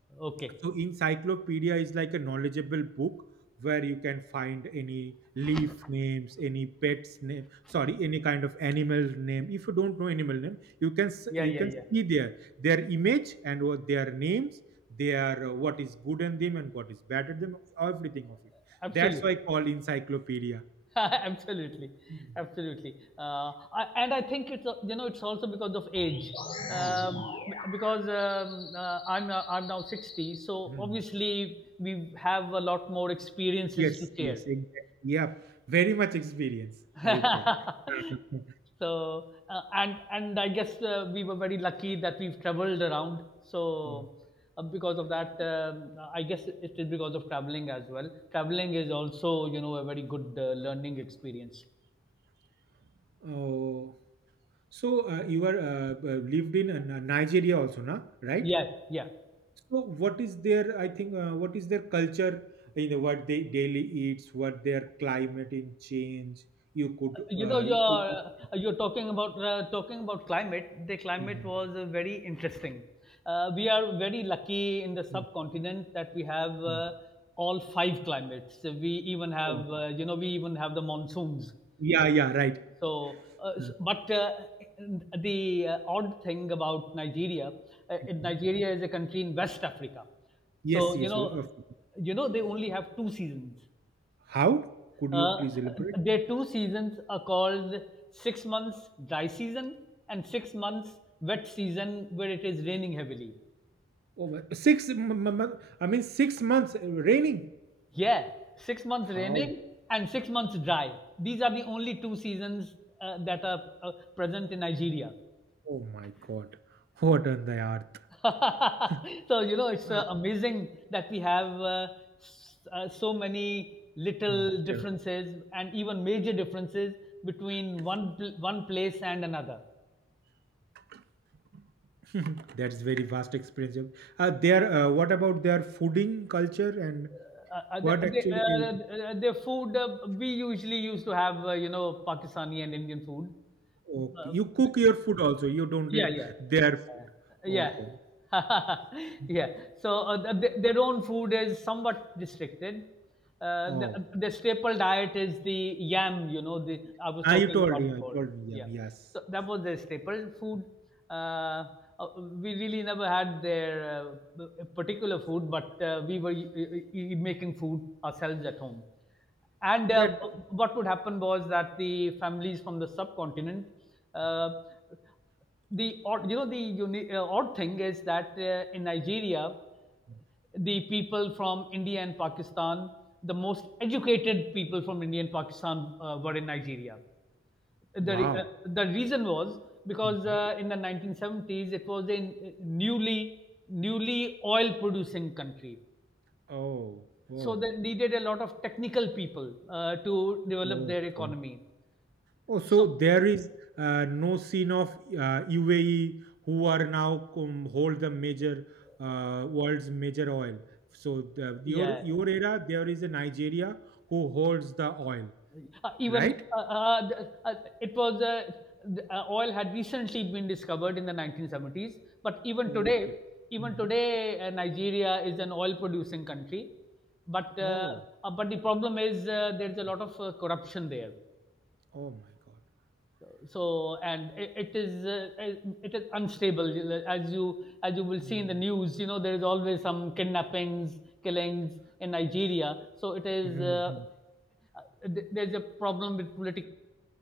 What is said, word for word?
Okay. So encyclopedia is like a knowledgeable book where you can find any leaf names, any pets name, sorry, any kind of animal name. If you don't know animal name, you can s- Yeah, you yeah, can yeah. see their their image and what their names, their uh, what is good in them and what is bad in them, everything of it. That's why I Absolutely. call encyclopedia. Absolutely, absolutely, uh, I, and I think it's uh, you know it's also because of age, um, because um, uh, I'm uh, I'm now sixty, so Mhm. obviously we have a lot more experiences to Yes, share. yes, exactly. Yeah, very much experience with that. So uh, and and I guess uh, we were very lucky that we've traveled around. Mm. So uh, because of that, um, I guess it is because of traveling as well. Traveling is also you know a very good uh, learning experience. Oh, so uh, you are uh, uh, lived in uh, Nigeria also, na? Right? Yeah, yeah. So what is their? I think uh, what is their culture? You know what they daily eats, what their climate in change. You could. You know, Uh, you're you're talking about uh, talking about climate. The climate Mhm. was uh, very interesting. Uh, we are very lucky in the Mhm. subcontinent that we have Mhm. uh, all five climates. So we even have Oh. uh, you know we even have the monsoons. Yeah, yeah, right. So, uh, s- but uh, the uh, odd thing about Nigeria, uh, Mhm. Nigeria is a country in West Africa. Yes, So you yes. know, of- you know they only have two seasons. How? Could you Uh, please elaborate? their two seasons are called six months dry season and six months wet season where it is raining heavily. Oh, my- six. m- m- m- I mean, six months uh, raining. Yeah, six months How? raining and six months dry. These are the only two seasons uh, that are uh, present in Nigeria. Oh my God! What on the earth? So you know it's uh, amazing that we have uh, s- uh, so many Mm, little yeah. differences and even major differences between one pl- one place and another. That's very vast experience. Uh, their uh, what about their fooding culture and Uh, uh, what the, actually? uh, their food, uh, we usually used to have, uh, you know, Pakistani and Indian food. Okay, Uh, you cook your food also. You don't yeah, eat yeah, their food. yeah, Okay. yeah. So uh, th- their own food is somewhat restricted. Uh, the, Oh, their staple diet is the yam. You know, the I was ah, you talking told about me. You before. told me. Yeah. Yeah. Yes. So that was their staple food. Uh, uh, we really never had their uh, particular food, but uh, we were uh, uh, making food ourselves at home. And uh, That. what would happen was that the families from the subcontinent, uh, the odd, you know, the uni- uh, odd thing is that uh, in Nigeria, the people from India and Pakistan, the most educated people from India and Pakistan uh, were in Nigeria. The, re- uh, Wow. the reason was because Mhm. uh, in the nineteen seventies, it was a newly, newly oil producing country. Oh. So they Oh. needed a lot of technical people uh, to develop their Okay. economy. Oh, So so there is uh, no scene of uh, U A E who are now um, hold the major uh, world's major oil. So the, your yeah, your era there is a Nigeria who holds the oil, uh, even right? uh, uh, uh, it was uh, the, uh, oil had recently been discovered in the nineteen seventies. But even Okay. today, even Mhm. today, uh, Nigeria is an oil producing country. But uh, Oh, uh, but the problem is uh, there's a lot of uh, corruption there. oh my God. So and it, it is uh, it is unstable, as you as you will see in the Mm. news. You know there is always some kidnappings, killings in Nigeria. So it is uh, Mhm. uh, th- there's a problem with political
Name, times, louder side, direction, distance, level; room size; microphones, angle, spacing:
voice 1, 0.1-0.5 5.4-5.6 11.3-11.8 18.8-19.2 21.0-22.9 23.2-26.3 26.7-33.9 34.2-34.4 37.0-38.2 38.8-39.2 39.5-43.2 43.5-44.1 44.6-46.4 46.8-51.6 58.4-59.1 67.3-72.8 73.3-76.9 77.4-81.5 82.8-83.1 83.4-84.5 84.8-87.5 87.9-90.0 90.7-91.4 91.9-93.5 95.1-97.8 98.2-99.8 100.1-100.8 101.2-103.3 107.9-108.3 108.6-109.6 109.9-112.7 113.0-115.1 118.2-121.9 122.2-123.7 124.0-126.9 127.2-129.6 137.2-143.3 143.9-144.4 145.9-146.3 146.9-147.0 147.4-147.8 148.3-152.8 153.4-158.2 158.5-158.7 159.1-160.6 161.1-161.7 162.0-168.8 169.6-173.6 174.1-174.5 175.7-179.6 180.5-182.9 183.2-187.0 187.9-189.6 189.8-193.3 193.7-195.8 197.4-201.6 202.8-202.9 211.7-212.0 215.5-218.5 218.8-221.9 222.2-223.1 223.5-226.7 227.3-231.1 233.4-237.5 237.8-240.9 241.2-241.7 242.0-244.0 244.7-246.6, left 1 dB, ahead, 0.8 m, -32 dB
voice 2, 0.6-3.2 3.6-12.3 12.6-14.6 15.0-18.4 18.9-20.6 22.1-22.2 26.7-27.2 30.7-30.9 33.8-34.6 35.0-35.4 35.7-36.7 37.0-37.4 37.9-38.4 43.9-44.0 53.2-53.9 54.7-58.5 59.7-62.5 62.8-66.4 66.7-68.0 71.2-71.4 75.1-75.2 76.7-76.8 79.5-79.6 81.8-82.6 83.6-83.7 88.2-88.3 90.6-91.5 94.3-94.7 95.0-96.0 104.2-107.5 109.2-109.7 115.7-116.5 117.0-117.8 119.9-120.0 124.3-124.4 124.7-124.8 130.9-131.0 132.1-137.1 137.8-138.7 143.9-146.1 146.5-146.8 147.5-147.9 149.2-149.3 153.7-154.0 157.2-158.9 170.0-170.1 188.0-188.4 190.0-190.1 196.5-197.0 197.3-197.6 200.6-201.3 202.5-203.5 203.8-208.6 209.0-210.6 211.0-213.8 214.1-215.3 216.1-216.3 222.7-222.9 223.6-223.7 227.6-228.0 231.9-232.2 238.3-238.4 243.4-244.0, right 6 dB, 55° right, 0.3 m, -29 dB
sound 1, 26.0-30.4, left 4 dB, 25° left, 1.2 m, -41 dB
16.0 x 9.1 x 6.3 m
head